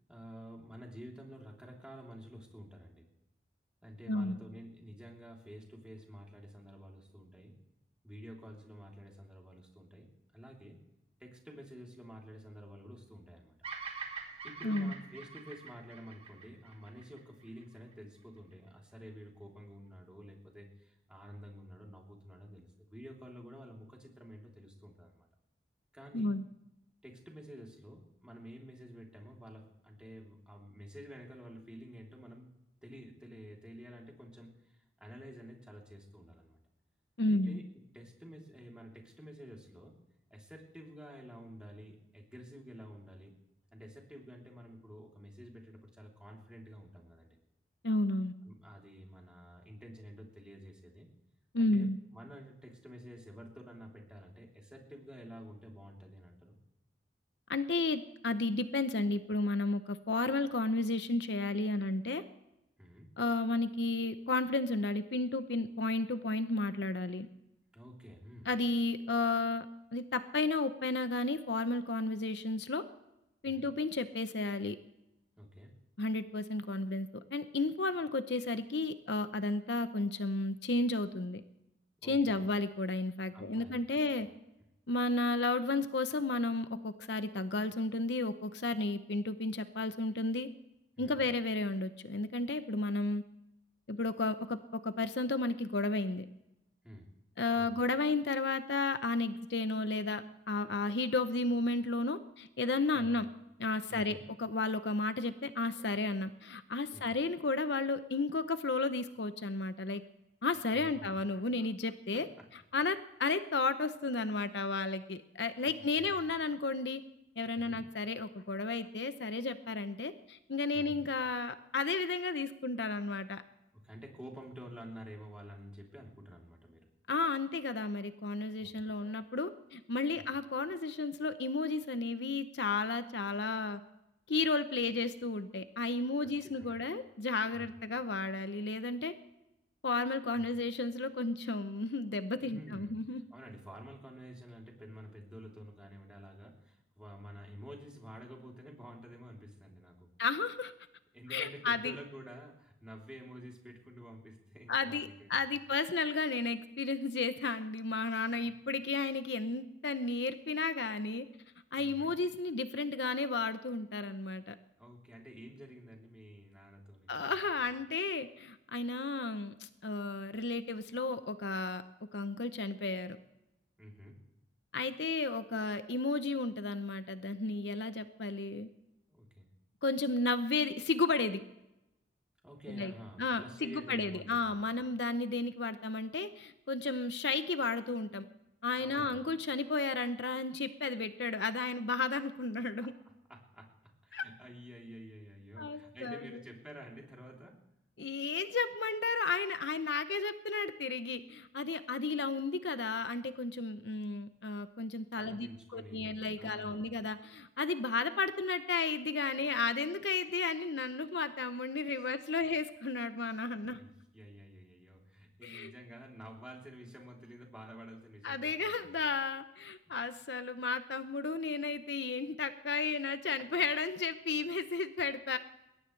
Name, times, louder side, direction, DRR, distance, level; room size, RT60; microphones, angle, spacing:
voice 1, 0.1-3.1 3.8-7.6 8.0-10.8 11.2-13.6 14.4-25.3 25.9-26.3 27.0-32.5 32.8-36.6 37.3-37.6 37.9-39.9 40.3-43.4 43.7-47.4 48.4-51.1 51.6-56.6 62.8-63.1 67.7-68.5 73.4-73.7 75.4-75.8 82.0-82.5 83.3-84.0 91.0-91.3 96.8-97.1 97.5-97.8 102.9-103.1 103.9-104.2 106.9-107.1 110.7-111.1 112.1-112.3 115.6-116.3 117.6-117.8 120.7-121.0 123.7-126.9 128.6-128.9 130.1-130.3 136.4-136.8 137.5-137.7 140.3-140.5 142.4-150.1 151.1-155.6 158.4-158.5 161.8-162.1 164.8-167.7 173.8-174.2 179.1-179.5 182.4-184.7 188.7-189.2 192.8-197.6 205.2-207.0 211.9-212.1 213.7-219.1 219.9-220.0 222.9-223.0, equal, 5° right, -2 dB, 3.5 m, -51 dB
voice 2, 4.1-4.4 14.6-14.9 26.1-26.4 37.2-37.6 47.8-48.3 51.5-52.0 57.5-62.2 63.2-67.3 68.5-69.7 69.9-72.8 73.4-74.8 76.0-81.4 82.0-84.3 84.9-90.5 91.0-93.2 93.9-94.6 94.8-96.2 97.4-103.3 103.6-110.0 110.4-112.3 112.7-117.0 117.4-123.4 127.1-133.8 134.3-139.1 139.8-143.2 150.2-150.7 151.3-151.9 154.7-161.3 161.7-164.5 167.1-171.8 172.1-173.2 174.7-178.7 179.8-181.4 182.7-182.9 183.2-188.3 188.6-192.9 194.1-194.2 195.6-196.3 198.0-205.5 205.7-213.8 215.4-215.7 218.2-225.4, left 3 dB, 70° left, 11 dB, 0.8 m, -33 dB
Bird vocalization bird call bird song, 13.6-17.9, right 5 dB, 35° right, 2.5 m, -45 dB
21.0 x 17.5 x 3.3 m, 0.87 s
head